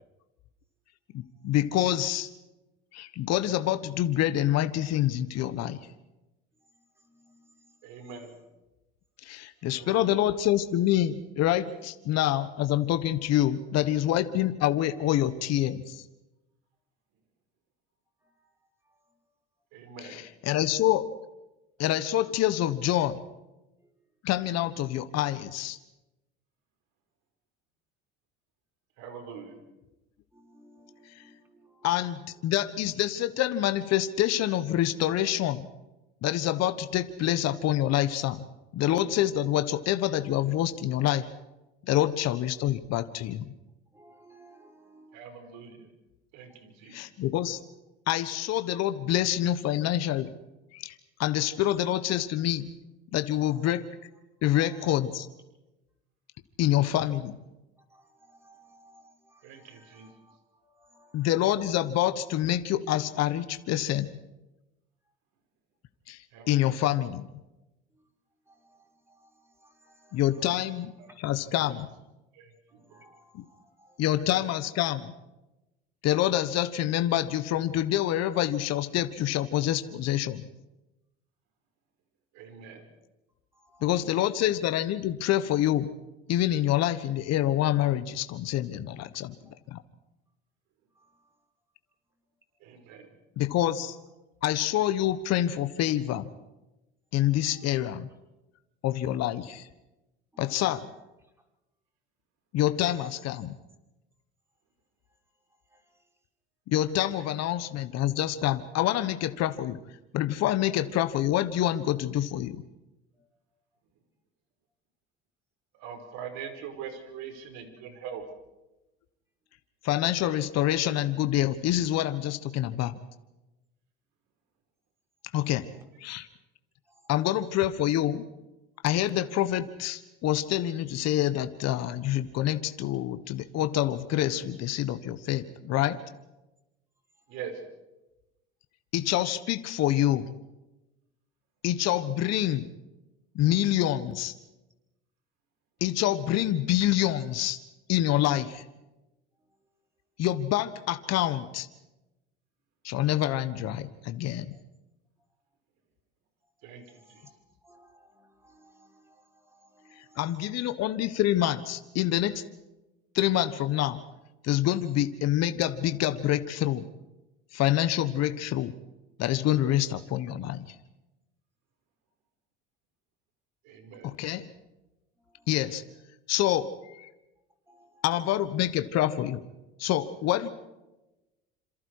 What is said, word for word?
Because God is about to do great and mighty things into your life. Amen. The Spirit of the Lord says to me right now, as I'm talking to you, that He is wiping away all your tears. Amen. And I saw, and I saw tears of joy coming out of your eyes. Hallelujah. And there is the certain manifestation of restoration that is about to take place upon your life, son. The Lord says that whatsoever that you have lost in your life, the Lord shall restore it back to you. Hallelujah. Thank you, Jesus. Because I saw the Lord blessing you financially. And the Spirit of the Lord says to me that you will break records in your family. Thank you, Jesus. The Lord is about to make you as a rich person in your family. Your time has come. Your time has come. The Lord has just remembered you. From today, wherever you shall step, you shall possess possession. Amen. Because the Lord says that I need to pray for you, even in your life, in the area where marriage is concerned, and like something like that. Amen. Because I saw you praying for favor in this area of your life. But sir, your time has come. Your time of announcement has just come. I want to make a prayer for you. But before I make a prayer for you, what do you want God to do for you? Um, financial restoration and good health. Financial restoration and good health. This is what I'm just talking about. Okay. I'm going to pray for you. I heard the prophet was telling you to say that uh, you should connect to, to the altar of grace with the seed of your faith, right? Yes. It shall speak for you. It shall bring millions. It shall bring billions in your life. Your bank account shall never run dry again. Thank you. I'm giving you only three months. In the next three months from now, there's going to be a mega, bigger breakthrough, financial breakthrough that is going to rest upon your life. Amen. Okay? Yes. So, I'm about to make a prayer for you. So, what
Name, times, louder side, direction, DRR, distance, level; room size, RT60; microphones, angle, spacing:
voice 1, 1.1-2.3 2.9-5.8 9.2-16.0 20.1-21.1 21.8-23.2 24.2-25.8 31.8-35.6 36.2-38.4 38.7-41.3 41.8-43.5 46.9-47.6 48.1-50.3 50.7-52.7 53.1-53.8 54.4-55.3 56.6-57.4 61.1-64.1 66.1-67.3 70.1-71.9 73.3-73.5 74.0-75.1 76.0-80.4 83.8-85.9 86.3-89.3 89.7-89.8 93.4-94.0 94.4-96.3 97.1-98.1 98.8-99.7 100.4-100.9 102.5-103.5 106.7-109.8 110.1-112.6 119.8-122.9 125.3-125.7 126.0-126.3 127.1-128.2 128.8-136.0 138.9-140.3 141.6-142.7 143.3-144.3 145.8-147.6 147.9-148.6 150.2-151.7 152.8-154.6 160.0-162.4 163.1-164.0 164.4-166.8 167.5-168.7 169.2-170.7 174.0-174.4 175.5-175.8 176.3-177.1 178.0-179.4 179.8-180.5, left 13 dB, 55° left, 11 dB, 1.5 m, -26 dB
voice 2, 7.1-7.5 18.2-18.3 30.3-32.0 43.9-45.2 46.5-46.6 53.4-53.7 54.4-55.0 57.9-61.3 68.5-70.5 72.7-74.2 83.5-83.9 91.0-91.3 97.5-97.6 100.3-100.8 105.7-105.8 113.1-113.2 126.9-127.1 137.3-137.4 156.9-160.2 175.4-175.5 177.7-178.1, right 1 dB, 10° right, 3 dB, 6.1 m, -59 dB
voice 3, 7.8-8.4 9.7-10.2 19.7-20.3 29.0-29.6 45.1-45.9 46.3-47.0 59.4-60.1 66.3-66.7 71.0-71.4 72.3-73.1 74.3-74.4 82.3-82.9 92.6-93.1 107.2-107.3 115.8-118.2 137.3-137.6 156.6-157.3 173.6-174.2, right 7 dB, 70° right, 6 dB, 5.3 m, -43 dB
28.0 x 27.0 x 4.9 m, 0.99 s
hypercardioid pair, 80°, 30 cm